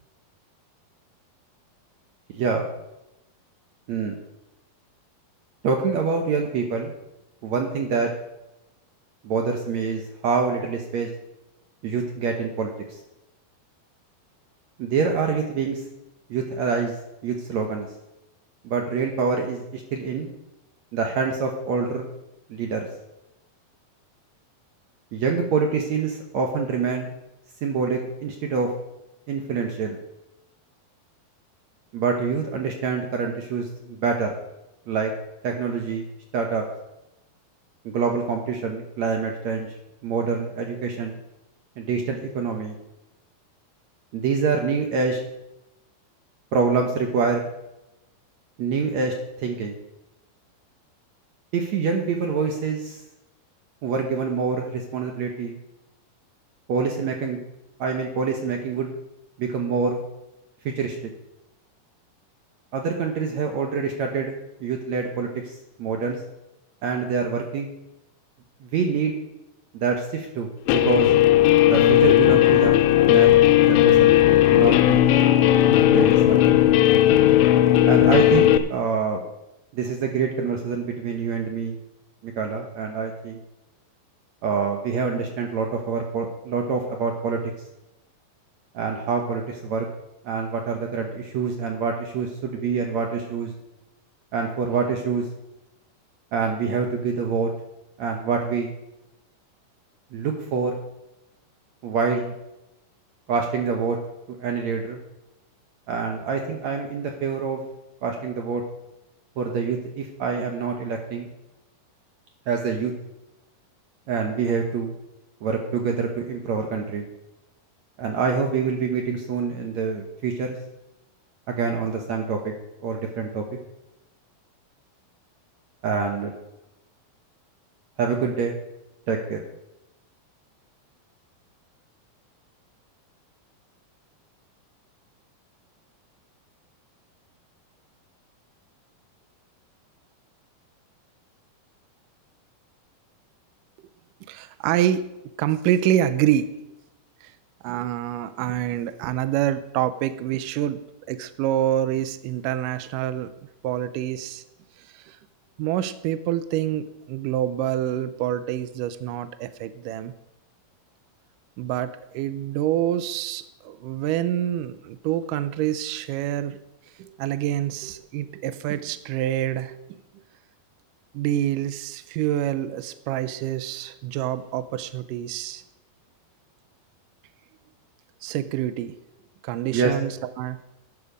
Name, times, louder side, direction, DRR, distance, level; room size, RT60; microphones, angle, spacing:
voice 1, 2.3-2.7 3.9-4.2 5.6-6.9 7.4-8.1 9.2-11.1 11.8-13.0 14.8-15.8 16.3-16.9 17.2-17.9 18.6-20.3 20.9-22.1 22.5-22.9 25.1-27.1 27.6-28.7 29.3-30.0 31.9-34.3 34.9-35.1 35.4-36.0 36.3-36.6 37.8-39.7 40.0-41.2 41.8-42.8 44.1-45.2 46.5-47.5 48.6-49.7 51.5-53.0 53.8-55.6 56.7-57.4 57.8-58.9 59.4-60.0 60.6-60.9 62.7-64.3 64.6-66.2 66.8-67.7 68.6-69.1 69.7-71.1 71.6-72.8 73.0-73.3 73.6-74.2 74.5-75.1 75.9-76.4 77.9-79.2 79.7-81.8 82.2-83.4 84.4-87.4 88.7-89.9 90.2-93.5 94.3-95.3 96.3-97.5 98.0-98.7 100.1-100.8 101.8-102.3 103.3-104.0 104.3-105.0 105.9-107.6 108.0-108.6 109.4-111.3 112.5-112.9 114.1-114.9 115.4-117.1 118.0-120.6 121.5-122.5 122.8-123.4 125.8-126.3 128.0-128.5 129.1-129.4 179.7-179.9, right 5 dB, 65° right, 2 dB, 1.8 m, -26 dB
Guitar, 70.7-78.6, left 13 dB, 85° left, 2.4 m, -16 dB
voice 2, 144.3-145.0 145.4-146.5 147.2-147.3 147.6-150.8 151.1-153.3 153.6-154.4 154.8-155.2 155.6-160.1 161.6-166.6 167.0-169.8 171.1-175.6 178.2-179.0 179.4-180.6, right 12 dB, 85° right, 12 dB, 1.9 m, -26 dB
12.0 x 9.5 x 5.1 m, 0.91 s
omnidirectional pair, 4.4 m